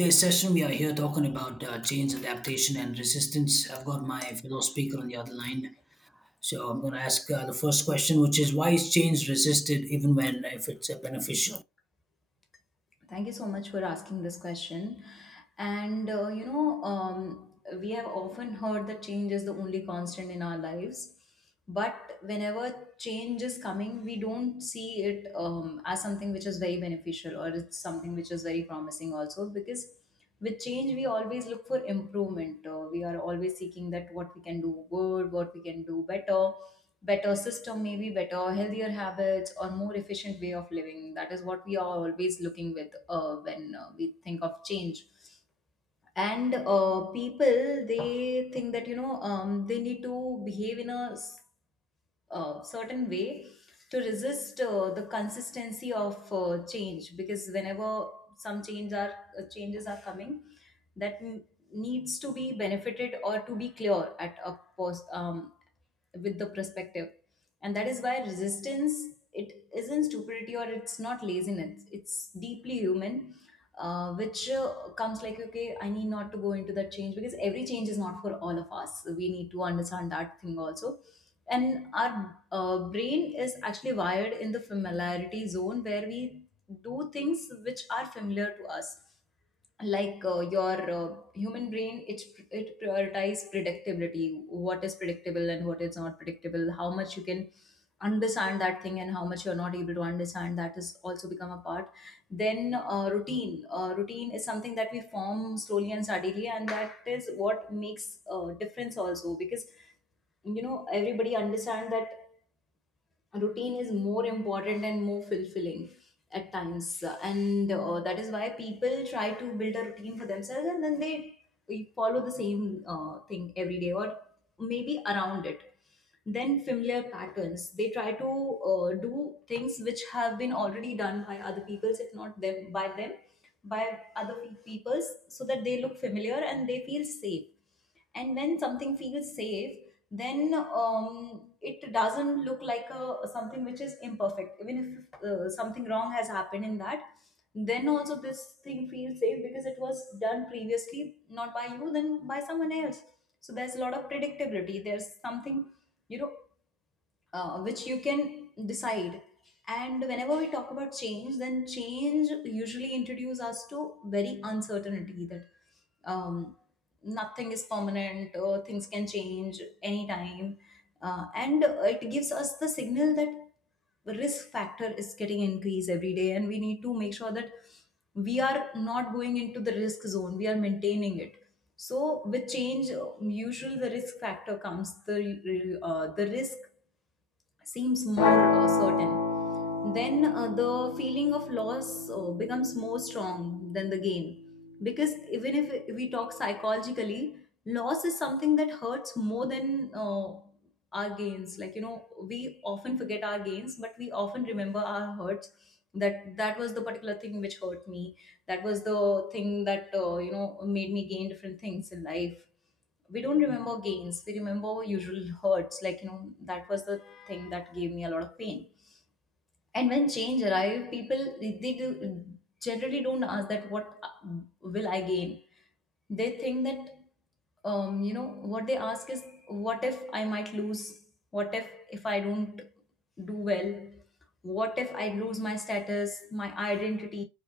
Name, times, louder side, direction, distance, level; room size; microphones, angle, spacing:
voice 1, 0.0-5.7 6.4-11.6, equal, ahead, 0.4 m, -28 dB
voice 2, 13.1-21.1 21.7-29.9 30.4-36.7 37.0-45.0 46.2-51.4 52.3-53.6 53.9-60.5 61.0-61.4 61.7-65.5 66.1-67.1 67.6-73.5 73.7-81.0 81.5-88.9 89.8-97.5 98.0-109.7 110.4-112.3 113.3-116.0 116.3-121.3 121.7-124.3 124.6-125.7 126.3-133.2 133.6-137.5 138.1-147.1 147.5-153.1 153.5-155.7 156.1-156.4 157.3-159.3 159.7-165.5 166.0-166.5 167.0-173.5 174.1-177.8 178.1-181.4 181.8-186.7 187.7-189.2 189.8-194.4 194.8-200.5 200.9-205.5 205.9-212.4 213.1-218.7 219.7-225.4 226.1-227.1 227.6-231.0 231.3-232.7 233.2-234.0 234.4-237.2, left 3 dB, 15° left, 1.0 m, -32 dB
sound 1, 188.2-194.2, left 4 dB, 75° left, 0.9 m, -29 dB
4.6 x 2.3 x 2.7 m
supercardioid pair, 115°, 0 cm